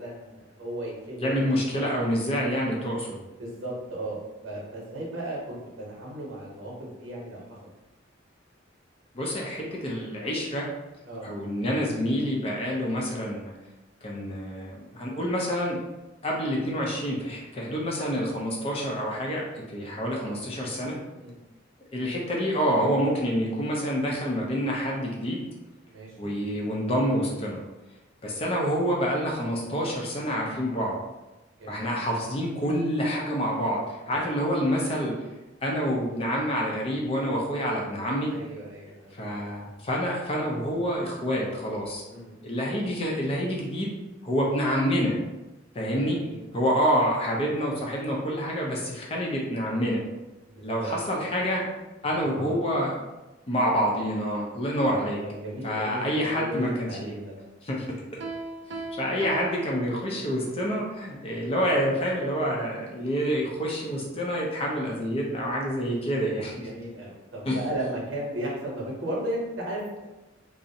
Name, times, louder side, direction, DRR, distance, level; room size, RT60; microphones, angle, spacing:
voice 1, 0.0-1.4 2.0-2.5 3.4-4.2 4.4-7.7 11.0-11.3 19.7-19.9 21.2-21.3 25.8-26.3 31.6-32.0 34.1-34.2 38.3-39.5 42.1-42.4 46.0-46.4 50.4-50.9 52.2-52.6 54.9-57.5 66.6-70.0, right 1 dB, 80° right, -3 dB, 0.8 m, -36 dB
voice 2, 1.2-3.2 9.1-10.7 11.2-13.5 14.0-15.8 16.2-21.0 21.9-25.4 26.2-27.6 28.2-31.0 31.7-35.1 35.6-38.3 39.1-42.0 42.4-43.9 44.2-45.1 45.7-46.2 46.5-50.0 50.6-51.7 52.0-52.9 53.5-55.2 55.6-57.2 57.6-57.9 58.7-66.6 67.5-67.6, equal, 30° left, -2 dB, 0.4 m, -27 dB
Piano, 58.2-60.5, right 2 dB, 60° right, 0.3 m, -38 dB
2.5 x 2.0 x 2.7 m, 1.1 s
head